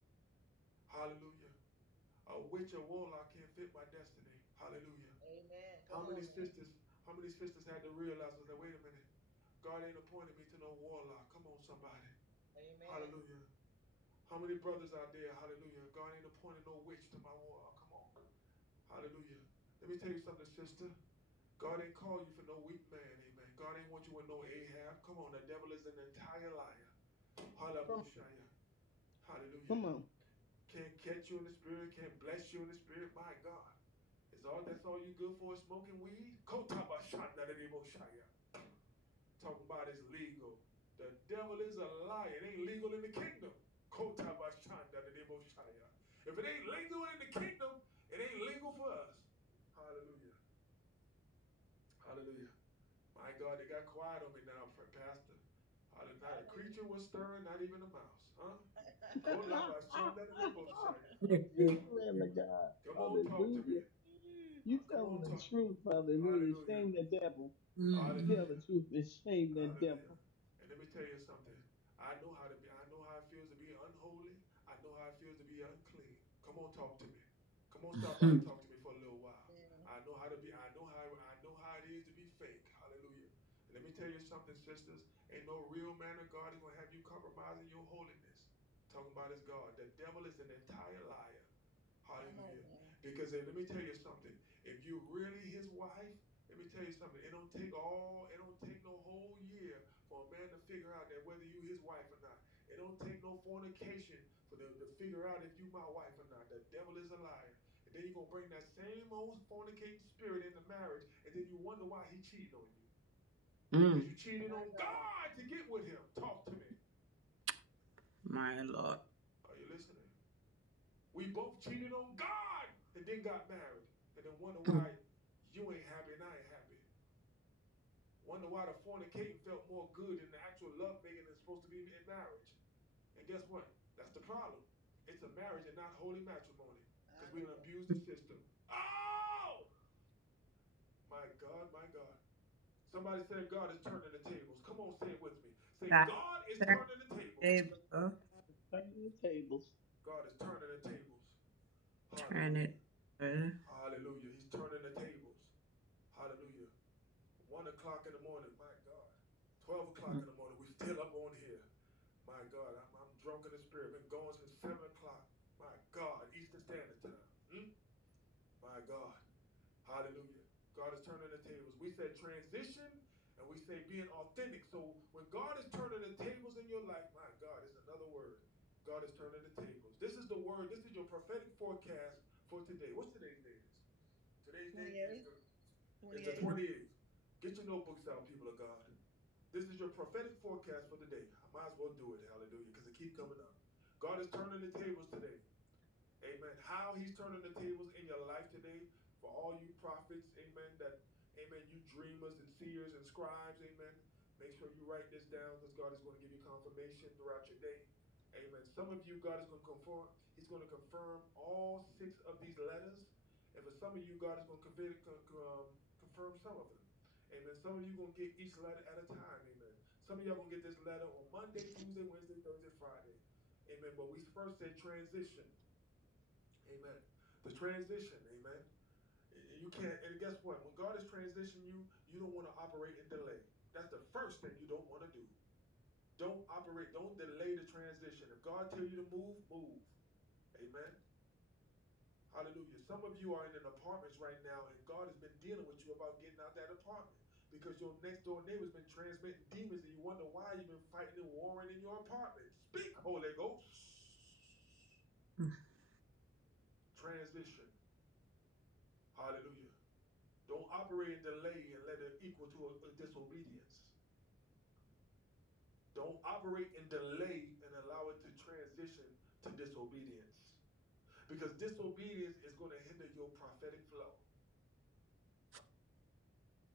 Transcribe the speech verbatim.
Hallelujah. A witch or warlock can't fit my destiny. Hallelujah. Amen. How many sisters, how many sisters had to realize that, wait a minute, God ain't appointed me to no warlock. Come on, somebody. Amen. Hallelujah. How many brothers out there, hallelujah, God ain't appointed no witch to my warlock. Come on. Hallelujah. Let me tell you something, sister. God ain't called you for no weak man, amen. God ain't want you with no Ahab. Come on, the devil is an entire liar. Hallelujah. Hallelujah. Come on. Can't catch you in the spirit, can't bless you in the spirit. My God. Is all that's all you good for is smoking weed? Talking about it's legal. The devil is a liar. It ain't legal in the kingdom. If it ain't legal in the kingdom, it ain't legal for us. Hallelujah. Hallelujah. My God, they got quiet on me now, Pastor. Hallelujah. Not a creature was stirring, not even a mouse. Huh? Come on, talk to me. You telling the truth, hallelujah. Shame the devil. Mm-hmm. Tell the truth and shame the devil. And let me tell you something. I know how to be. I know how it feels to be unholy. I know how it feels to be unclean. Come on, talk to me. Come on, stop by and talk to me for a little while. Yeah. I know how to be. I know how. I know how it is to be fake. Hallelujah. And let me tell you something, sisters. Ain't no real man of God is gonna have you compromising your holiness. Talking about his God. The devil is an entire liar. Hallelujah. Because let me tell you something. If you're really his wife, let me tell you something. It don't take all. It don't take no whole year for a man to figure out that whether you his wife or not. It don't take no fornication for them to figure out if you my wife or not. The devil is a liar. And then you're going to bring that same old fornicating spirit into marriage, and then you wonder why he cheated on you. Mm. Because you cheated on God to get with him. Talk to me. My Lord. Are you listening? We both cheated on God and then got married. And then wonder why you ain't happy and I ain't happy. Wonder why the fornicating felt more good than the actual love making that's supposed to be in marriage. And guess what? That's the problem. It's a marriage and not holy matrimony. Because we don't abuse the system. Oh! My God, my God. Somebody said God is turning the tables. Come on, say it with me. Say God is turning the tables. Uh, turning the tables. God is turning the tables. Turn it. Hallelujah. He's turning the tables. Hallelujah. One o'clock in the morning, my God. Twelve o'clock in the morning, we still up on here. My God, I'm, I'm drunk in the spirit. Been going since seven o'clock. My God, Eastern Standard Time. Hmm? My God. Hallelujah. God is turning the tables. We said transition, and we say being authentic. So when God is turning the tables in your life, my God, it's another word. God is turning the tables. This is the word. This is your prophetic forecast for today. What's today's date? Today's date is the, it's the twenty-eighth. Get your notebooks out, people of God. This is your prophetic forecast for today. I might as well do it, hallelujah, because it keeps coming up. God is turning the tables today. Amen. How he's turning the tables in your life today for all you prophets, amen, that, amen, you dreamers and seers and scribes, amen. Make sure you write this down because God is going to give you confirmation throughout your day. Amen. Some of you, God is going to confirm, he's going to confirm all six of these letters. And for some of you, God is going to um, confirm some of them. Amen. Some of you going to get each letter at a time. Amen. Some of y'all going to get this letter on Monday, Tuesday, Wednesday, Thursday, Friday. Amen. But we first said transition. Amen. The transition. Amen. You can't, and guess what? When God is transitioning you, you don't want to operate in delay. That's the first thing you don't want to do. Don't operate, don't delay the transition. If God tells you to move, move. Amen. Hallelujah. Some of you are in an apartment right now, and God has been dealing with you about getting out that apartment because your next door neighbor's been transmitting demons, and you wonder why you've been fighting and warring in your apartment. Speak, Holy Ghost. Transition. Hallelujah. Don't operate in delay and let it equal to a, a disobedience. Don't operate in delay and allow it to transition to disobedience. Because disobedience is going to hinder your prophetic flow.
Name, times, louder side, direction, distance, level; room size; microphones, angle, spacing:
voice 1, 0.9-1.5 2.3-5.1 5.9-6.7 7.0-9.0 9.6-12.1 12.8-13.4 14.3-18.3 18.9-19.4 19.8-21.0 21.6-26.9 27.4-28.4 29.2-29.7 30.7-33.7 34.3-38.3 38.5-38.7 39.4-40.6 41.0-43.5 43.9-47.8 48.1-49.2 49.7-50.3 52.0-52.5 53.2-55.4 55.9-58.6 59.2-61.1 61.7-61.8 62.9-63.4 64.9-65.4 66.2-66.8 67.9-68.5 69.6-70.1 70.6-71.6 72.0-74.4 74.7-77.2 77.7-79.5 79.8-83.3 83.7-85.0 85.3-88.4 88.9-91.4 92.0-96.1 96.5-99.8 100.1-102.4 102.7-104.2 104.5-107.5 107.9-112.8 113.9-116.7 119.5-120.1 121.1-123.8 124.2-124.9 125.4-126.8 128.2-132.4 133.2-133.7 134.0-134.6 135.1-136.8 137.2-138.4 138.7-139.6 141.1-142.2 142.9-147.5 150.0-151.0 152.1-152.7 153.7-155.3 156.1-156.7 157.5-159.1 159.6-161.7 162.2-165.2 165.6-167.7 168.6-169.2 169.8-170.4 170.7-173.0 173.4-178.4 178.8-182.2 182.5-183.6 184.4-185.3 186.1-186.8 187.4-188.9 189.5-193.5 194.0-195.4 196.2-198.8 199.2-200.9 201.4-204.0 204.4-207.8 208.3-210.1 210.4-213.0 213.5-215.7 216.0-216.8 217.3-219.7 220.0-223.2 223.7-225.5 226.7-227.0 227.4-228.6 229.3-233.4 233.7-235.3 236.2-239.8 240.5-240.9 242.3-247.0 247.5-252.5 252.7-255.0 256.9-257.7 259.1-259.7 260.5-263.9 265.9-269.1 269.4-270.5 271.1-274.2 275.5-275.6, left 1 dB, 20° right, 5.4 m, -51 dB
voice 2, 5.2-6.5 12.5-13.1 56.2-56.8 58.8-59.5 61.2-61.3 64.1-64.7 79.5-79.9 92.2-92.9 114.5-115.1 137.1-137.6 184.7-185.2 186.0-186.5, right 2 dB, 40° right, 0.7 m, -54 dB
voice 3, 29.7-30.1 59.2-60.9 61.5-63.8 64.7-67.5 68.3-70.2 148.3-148.4 148.7-149.7, left 4 dB, 50° left, 0.4 m, -39 dB
voice 4, 61.3-61.8 67.8-68.4 77.9-78.4 113.7-114.0 118.2-119.0 124.6-124.8 145.9-146.1 147.4-148.1 152.3-152.7 153.2-153.5 160.1-160.2 255.4-255.6 275.5-275.6, right 4 dB, 80° right, 0.8 m, -34 dB
9.4 x 6.7 x 4.6 m
head